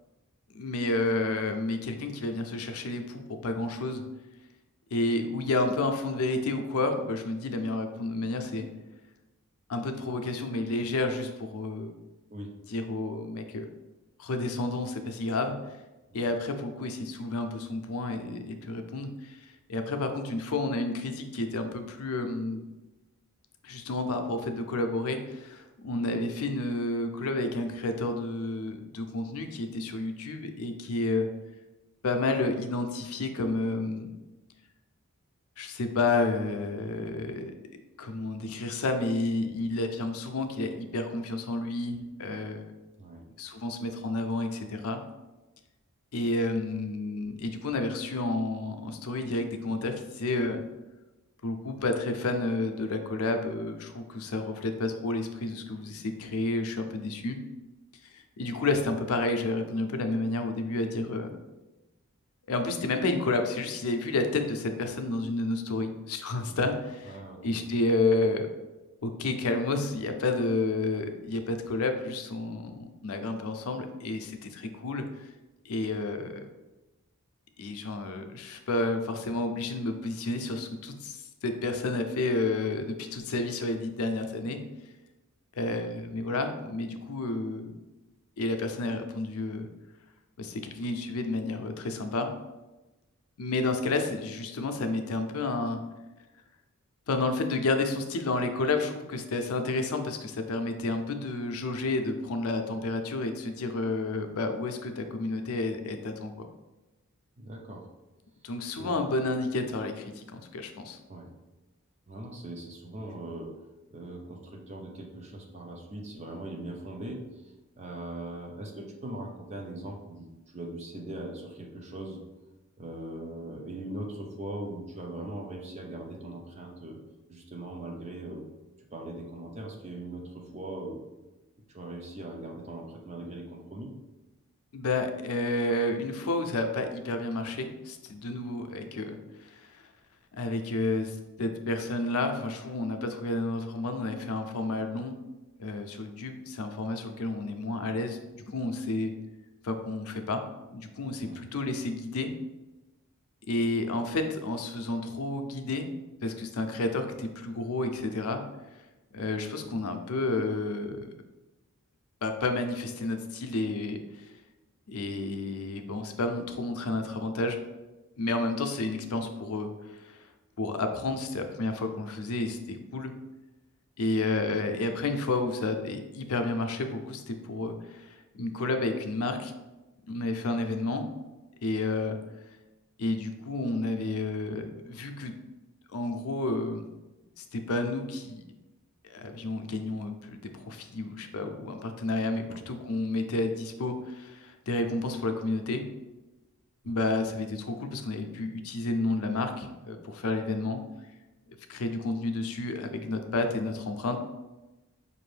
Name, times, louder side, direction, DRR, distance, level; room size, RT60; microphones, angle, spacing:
voice 1, 0.5-4.0 4.9-8.7 9.7-11.9 12.7-13.7 14.2-15.6 16.1-22.6 23.6-31.3 32.0-34.1 35.6-37.5 38.0-42.7 43.4-45.0 46.1-50.6 51.4-57.4 58.1-61.3 62.5-67.2 67.4-68.5 69.0-75.3 75.6-76.5 77.6-84.6 85.6-87.7 88.4-89.7 90.4-92.3 93.4-95.8 97.1-106.5 108.4-111.0 134.7-139.8 140.4-145.2 145.6-149.1 149.6-150.4 150.7-152.3 153.5-155.9 156.2-158.4 159.1-161.1 162.2-164.0 164.9-167.6 168.2-169.7 170.0-170.3 170.6-173.1 174.0-179.5 180.1-181.1 181.6-182.2 183.0-185.3 185.9-186.8 187.4-188.4 189.0-195.8 196.8-200.8 201.7-204.2, left 2 dB, 75° left, 6 dB, 0.5 m, -30 dB
voice 2, 67.1-67.6 107.4-107.9 108.8-109.0 111.1-111.3 112.1-113.5 113.9-122.2 122.8-127.0 127.3-128.5 128.9-131.0 131.7-133.9 151.2-151.4 159.6-159.7 192.5-192.6 196.8-197.1, right 1 dB, 30° right, 1 dB, 0.6 m, -40 dB
5.2 x 2.6 x 3.3 m, 1.1 s
head